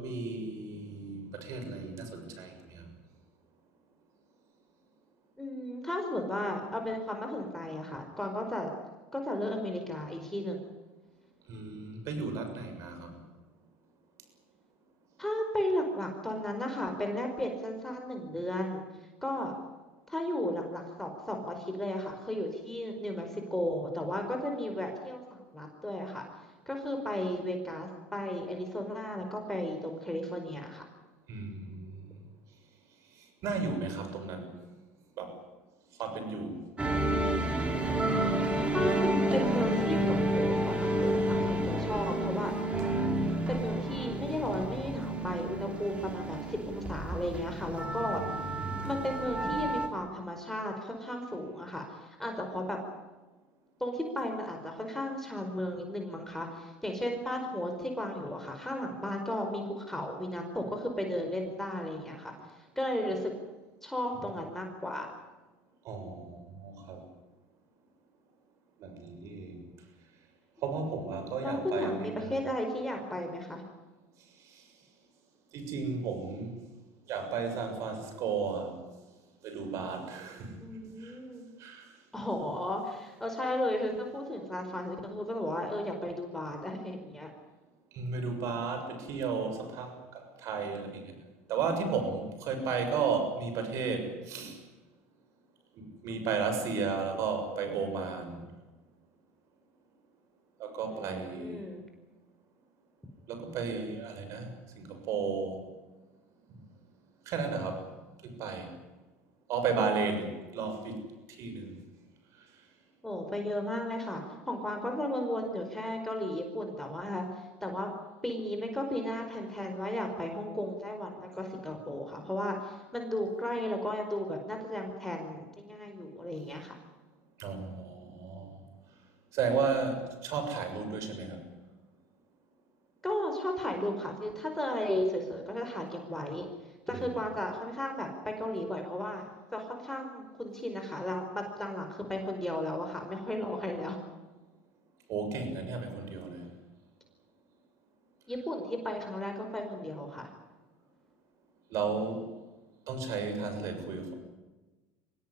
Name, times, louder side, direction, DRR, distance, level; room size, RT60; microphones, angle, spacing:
voice 1, 0.0-2.9 11.5-13.2 31.3-32.1 33.2-34.6 35.2-35.4 36.0-36.7 64.1-64.3 65.9-67.1 68.8-69.6 70.6-72.4 74.4-74.6 75.5-76.6 77.1-78.8 79.4-80.6 81.0-81.2 81.6-81.9 87.9-91.2 91.5-94.6 95.8-98.4 100.6-101.7 103.3-105.7 106.5-106.6 107.3-107.9 108.2-108.7 109.5-111.1 111.4-111.8 127.4-128.6 129.3-131.5 136.9-137.3 145.1-146.5 151.7-152.3 152.9-154.1, right 5 dB, 60° right, 7 dB, 6.9 m, -34 dB
voice 2, 5.4-8.7 9.1-10.6 15.2-18.8 19.2-19.5 20.1-26.2 26.7-30.8 38.7-42.6 43.2-48.6 48.8-52.8 53.8-63.3 63.8-65.1 71.4-73.6 80.6-81.5 82.1-87.3 100.9-101.8 113.0-117.3 117.6-117.9 118.2-126.8 133.0-136.5 136.9-144.0 148.3-150.3, left 1 dB, 5° left, 3 dB, 5.0 m, -35 dB
sound 1, 36.8-49.9, right 1 dB, 20° right, 4.3 m, -30 dB
25.0 x 17.0 x 10.0 m, 1.2 s
supercardioid pair, 95°, 6 cm